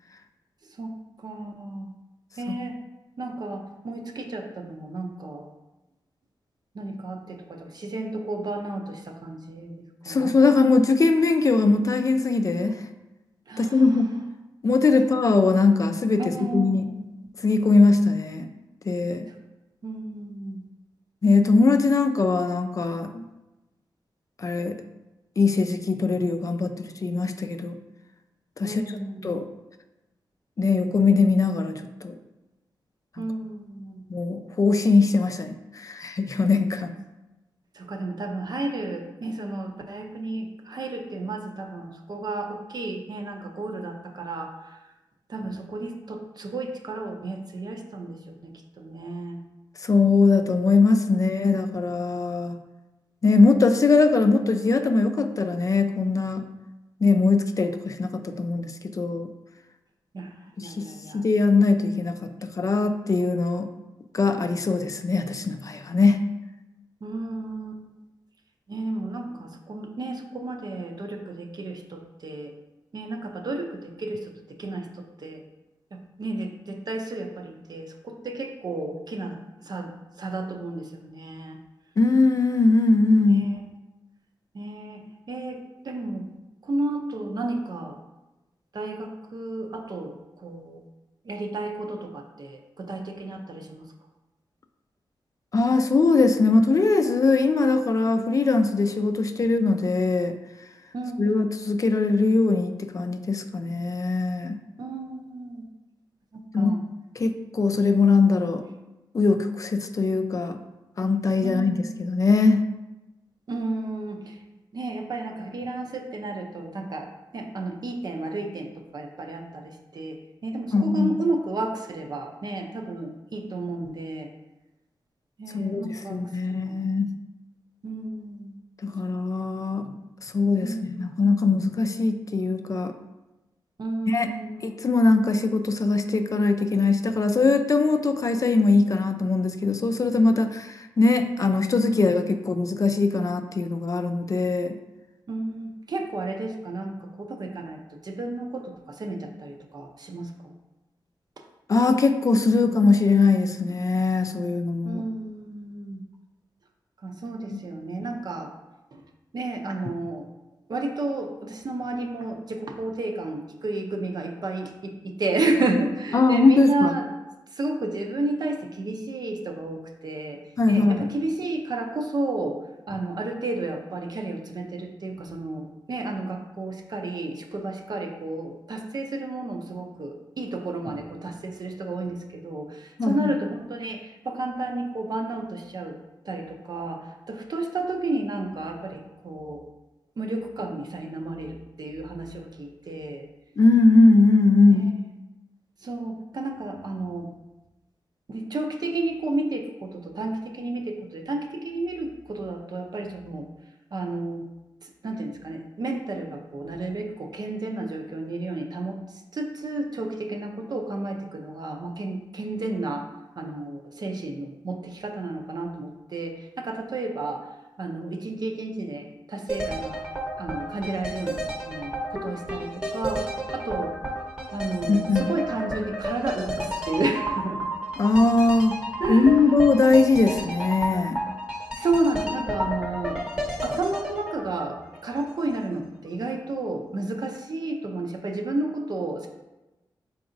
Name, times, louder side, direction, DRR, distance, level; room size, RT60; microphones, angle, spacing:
voice 1, 1.2-1.9 2.4-2.8 3.2-5.5 6.7-10.3 13.5-13.9 16.2-17.1 19.8-20.7 28.6-29.4 33.2-34.0 37.7-44.8 45.3-49.4 51.1-51.3 60.1-60.3 60.6-61.3 67.0-67.8 68.7-72.5 72.9-75.4 75.9-81.6 83.3-83.6 84.5-85.0 85.3-86.3 86.6-88.0 88.7-90.8 91.2-93.9 100.9-101.4 104.8-105.6 106.3-106.8 111.4-112.0 113.5-114.4 114.7-117.1 117.3-120.2 120.4-124.3 125.4-126.2 126.6-126.8 127.8-128.5 130.6-131.0 133.8-134.6 145.3-150.5 154.8-156.0 157.0-158.5 158.9-159.0 159.3-160.3 160.7-167.1 167.5-170.4 170.7-172.6 172.9-186.0 186.2-189.6 190.2-193.3 194.7-194.8 195.8-197.3 198.3-203.5 203.9-204.5 204.8-209.0 209.3-213.1 213.4-217.5 217.8-220.0 220.4-223.2 223.5-223.9 224.5-227.6 229.0-229.3 231.7-233.2 233.6-239.3, right 2 dB, 55° right, 3 dB, 0.6 m, -32 dB
voice 2, 10.1-12.8 13.6-14.1 14.6-16.9 17.4-18.5 18.9-19.3 21.2-23.2 24.4-24.8 25.4-27.8 28.6-29.5 30.6-32.1 33.2-33.3 34.1-36.9 49.8-52.6 53.2-56.5 57.0-59.3 60.6-62.3 62.6-63.7 64.1-66.2 82.0-83.5 95.5-100.3 101.2-104.6 106.5-106.8 107.2-108.6 109.1-110.6 111.0-112.6 120.7-121.2 125.5-127.2 128.8-129.9 130.2-132.9 134.1-134.3 134.6-144.8 151.7-155.0 157.5-157.6 166.1-167.0 170.6-171.0 183.0-183.3 193.6-194.9 224.9-225.3 228.0-228.8 229.1-231.2, left 3 dB, 45° left, 8 dB, 0.3 m, -21 dB
sound 1, 219.5-235.4 235.7-235.8, equal, 10° right, 0.8 m, -31 dB
4.7 x 3.9 x 2.6 m, 1.0 s
cardioid pair, 75°, 8 cm